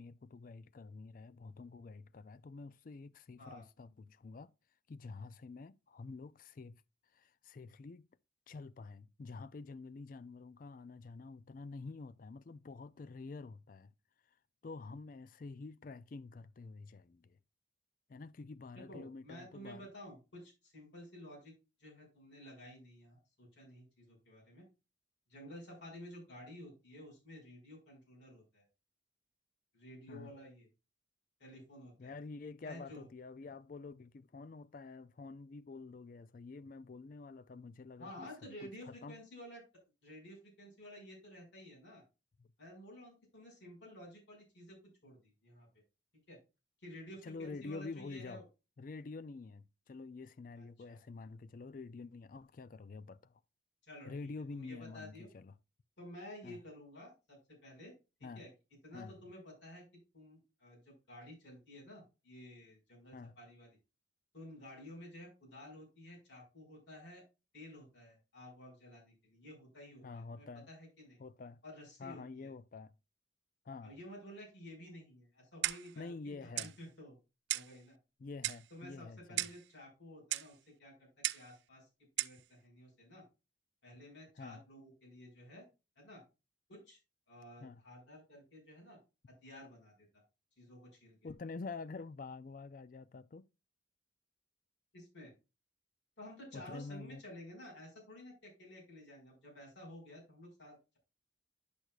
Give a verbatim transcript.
मेरे को तो गाइड कर नहीं रहा है, बहुतों को गाइड कर रहा है, तो मैं उससे एक सेफ हाँ रास्ता पूछूंगा कि जहाँ से मैं हम लोग सेफ सेफली चल पाए, जहाँ पे जंगली जानवरों का आना जाना उतना नहीं होता है, मतलब बहुत रेयर होता है। तो हम ऐसे ही ट्रैकिंग करते हुए जाएंगे, है ना, क्योंकि बारह देखो, किलोमीटर मैं तो तुम्हें बार। बताऊं कुछ सिंपल सी लॉजिक जो है तुमने लगाई नहीं यहाँ, सोचा नहीं चीजों के बारे में। जंगल सफारी में जो गाड़ी होती है उसमें रेडियो कंट्रोलर होता है, रेडियो हाँ वाला ये टेलीफोन होता है। यार, ये क्या मैं बात जो होती है, अभी आप बोलोगे कि फोन होता है, फोन भी बोल दोगे ऐसा, ये मैं बोलने वाला था, मुझे लगा हाँ कि हाँ, तो सब कुछ रेडियो खत्म। फ्रिक्वेंसी वाला रेडियो फ्रिक्वेंसी वाला ये तो रहता ही है ना। मैं बोल रहा हूँ कि तुमने सिंपल लॉजिक वाली चीजें कुछ छोड़ दी यहाँ पे, ठीक है, कि रेडियो चलो फ्रिक्वेंसी रेडियो वाला भी जो भूल ये है। जाओ, रेडियो नहीं है, चलो ये सिनेरियो को अच्छा, ऐसे मान के चलो, रेडियो नहीं है, अब क्या करोगे अब बताओ। चलो ठीक है, रेडियो भी तुम नहीं ये है बता मान के दियो। चलो। तो मैं ये हाँ करूंगा सबसे पहले, ठीक है, हाँ कि इतना तो हाँ तुम्हें पता है कि तुम अ, जब गाड़ी चलती है ना, ये जंगल हाँ सफारी वाली, तो उन गाड़ियों में जो है कुदाल होती है, चाकू होता है, तेल होता है आग वाग जलाने के लिए, ये होता ही होता हाँ, है, तुम्हें होता है, पता है कि नहीं? होता है। और रस्सी हाँ हाँ, होती ये है। होता है। अब हाँ, ये मत बोलना कि ये भी नहीं है, ऐसा हो ही नहीं पाएगा, नहीं तीन ये है, पसंद में तो होगा ही ना। ये है, तो मैं ये है, सबसे पहले चलो। जो चाकू होता है ना, उससे क्या करता है कि आसपास के पेड़ टहनियों से ना, पहले मैं चार हाँ लोगों के लिए जो है है ना, कुछ अ, हाँ, धारदार करके जो है ना हथियार बना देता, चीजों को छील के। उतने में अगर बाघ वाघ आ जाता तो? इसमें तो हम तो चारों उतने में संग में वो, चलेंगे ना, ऐसा थोड़ी ना कि अकेले अकेले जाएंगे। अब जब ऐसा हो गया तो हम लोग साथ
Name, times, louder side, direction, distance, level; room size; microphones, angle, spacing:
voice 1, 0.0-4.5 4.9-6.8 7.1-8.1 8.5-13.9 14.6-17.4 18.1-19.9 30.1-30.4 32.0-38.3 38.6-39.2 42.4-42.5 47.2-48.4 48.8-53.4 54.1-55.5 56.4-56.6 58.2-58.4 58.9-59.1 63.1-63.4 70.0-70.7 71.2-71.6 72.0-72.9 73.7-73.9 76.0-76.7 78.2-79.5 84.3-84.6 87.6-87.8 91.2-93.5 96.5-97.2, left 3 dB, 50° left, 0.4 m, -48 dB
voice 2, 18.8-21.5 21.8-24.6 25.3-28.7 29.7-30.7 31.4-32.1 32.6-33.1 38.0-39.6 40.0-42.0 42.6-45.7 46.3-46.4 46.8-48.4 50.6-51.0 53.8-54.1 54.5-55.3 56.0-57.9 58.4-58.5 58.8-63.8 64.3-67.2 67.5-71.2 71.6-72.5 73.8-77.2 77.5-78.0 78.7-81.9 82.2-83.2 83.8-85.6 86.0-86.2 86.7-87.0 87.3-89.0 89.4-90.2 90.6-91.2 94.9-95.3 96.2-101.0, left 1 dB, 80° left, 5.3 m, -52 dB
Clock, 75.6-76.0 76.6-76.8 77.5-77.8 78.4-78.7 79.4-79.6 80.3-80.5 81.2-81.5 82.2-82.4, right 16 dB, 70° right, 0.3 m, -36 dB
10.5 x 6.4 x 2.4 m
head